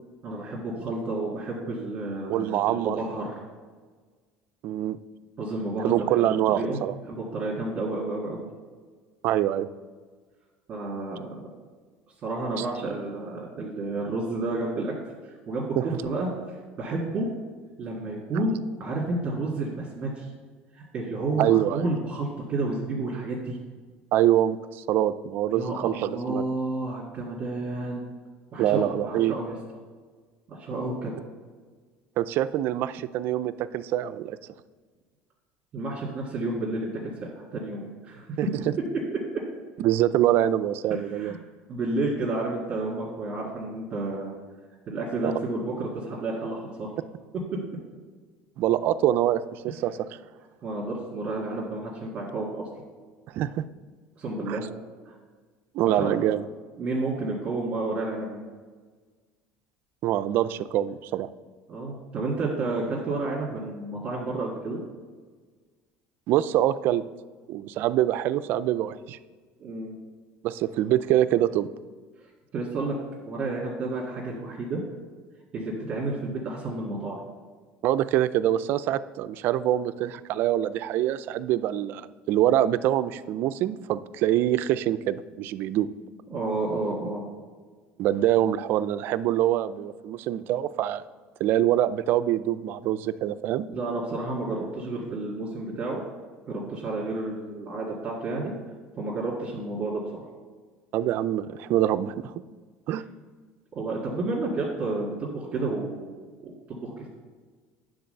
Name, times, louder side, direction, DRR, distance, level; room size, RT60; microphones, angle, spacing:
voice 1, 0.2-3.4 5.4-6.2 6.5-6.8 7.1-8.4 10.7-11.4 12.2-14.9 15.5-17.3 17.8-20.3 20.7-23.6 25.5-28.1 28.5-29.5 30.5-31.1 35.7-38.3 39.1-39.4 41.1-41.4 41.7-44.4 44.9-46.9 50.6-52.7 54.2-54.6 55.0-55.1 55.8-56.1 56.8-58.4 61.7-64.8 69.6-69.9 72.5-73.0 73.3-74.8 75.5-77.2 86.3-87.3 93.7-96.0 96.5-98.5 99.0-100.3 103.7-107.1, right 2 dB, 30° right, -4 dB, 1.7 m, -31 dB
voice 2, 2.3-3.0 4.6-5.0 5.8-6.9 9.2-9.7 12.6-12.7 15.8-15.9 21.4-21.9 24.1-26.4 28.6-29.3 32.2-34.4 38.7-38.8 39.8-41.3 45.2-45.3 48.6-50.0 53.3-53.6 54.5-54.6 55.7-56.5 60.0-61.3 66.3-67.0 67.5-69.2 70.4-71.7 77.8-85.9 88.0-91.0 91.4-93.7 100.9-102.3 102.9-103.0, right 12 dB, 55° right, 13 dB, 0.4 m, -25 dB
9.4 x 3.9 x 6.6 m, 1.4 s
cardioid pair, 145°, 4 cm